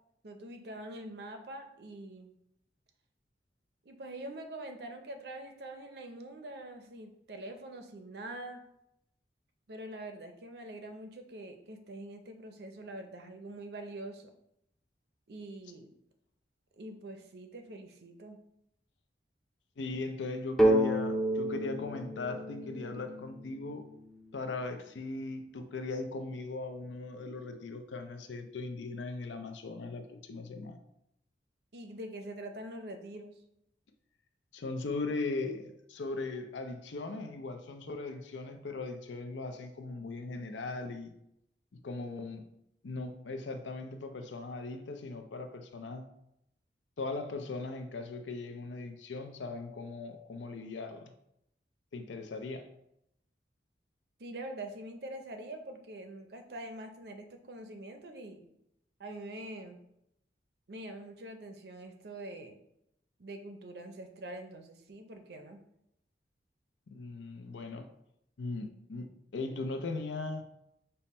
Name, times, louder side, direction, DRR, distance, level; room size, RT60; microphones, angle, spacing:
voice 1, 0.2-2.3 3.8-8.6 9.7-14.3 15.3-15.9 16.8-18.4 31.7-33.3 54.2-58.4 59.0-59.8 60.7-62.6 63.2-65.6, right 1 dB, 60° right, 6 dB, 0.6 m, -44 dB
voice 2, 19.8-23.9 24.3-30.8 34.5-41.1 41.8-42.4 42.8-46.1 47.0-51.1 51.9-52.7 66.9-67.9 68.4-69.1 69.3-70.4, left 3 dB, 90° left, 7 dB, 0.5 m, -39 dB
sound 1, 20.6-24.3, right 1 dB, ahead, 0.4 m, -30 dB
5.6 x 2.2 x 4.1 m, 0.80 s
head